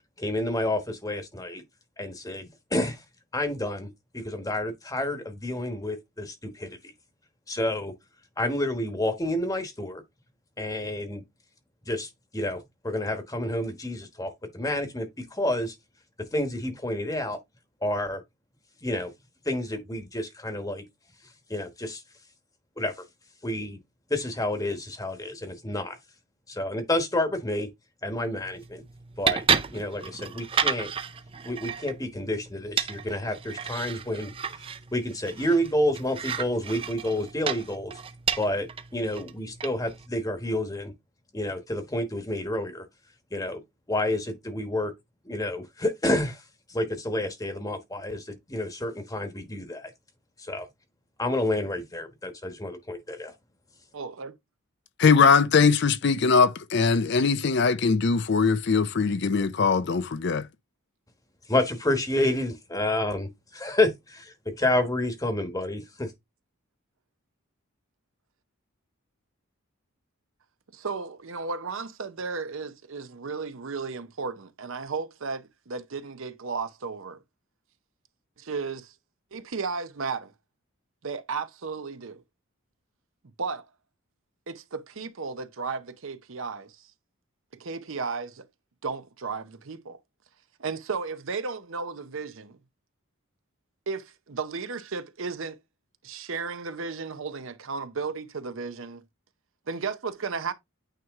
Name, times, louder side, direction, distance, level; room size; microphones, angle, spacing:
voice 1, 0.2-1.6 2.0-3.0 3.3-6.8 7.5-7.9 8.4-10.0 10.6-11.2 11.8-15.7 16.3-17.4 17.8-18.2 18.8-19.1 19.4-20.8 21.5-22.0 22.8-22.9 23.4-23.8 24.1-26.0 26.5-27.7 28.0-28.8 29.2-29.4 29.7-30.9 31.4-34.3 34.9-37.9 38.4-38.7 38.9-40.9 41.3-42.9 43.3-43.6 43.9-44.9 45.2-46.4 46.7-49.9 50.4-50.7 51.2-53.3 61.5-66.1, left 1 dB, 15° left, 1.1 m, -29 dB
sound 1, 28.1-40.1, right 7 dB, 25° right, 0.4 m, -32 dB
voice 2, 53.9-54.3 70.7-77.2 78.4-78.9 79.3-80.3 81.0-82.2 83.4-83.7 84.5-86.9 87.5-88.5 88.8-90.0 90.6-92.6 93.9-95.6 96.0-99.0 99.7-100.5, right 4 dB, 65° right, 0.7 m, -34 dB
voice 3, 55.0-60.5, left 5 dB, 55° left, 0.5 m, -21 dB
9.1 x 3.0 x 3.5 m
head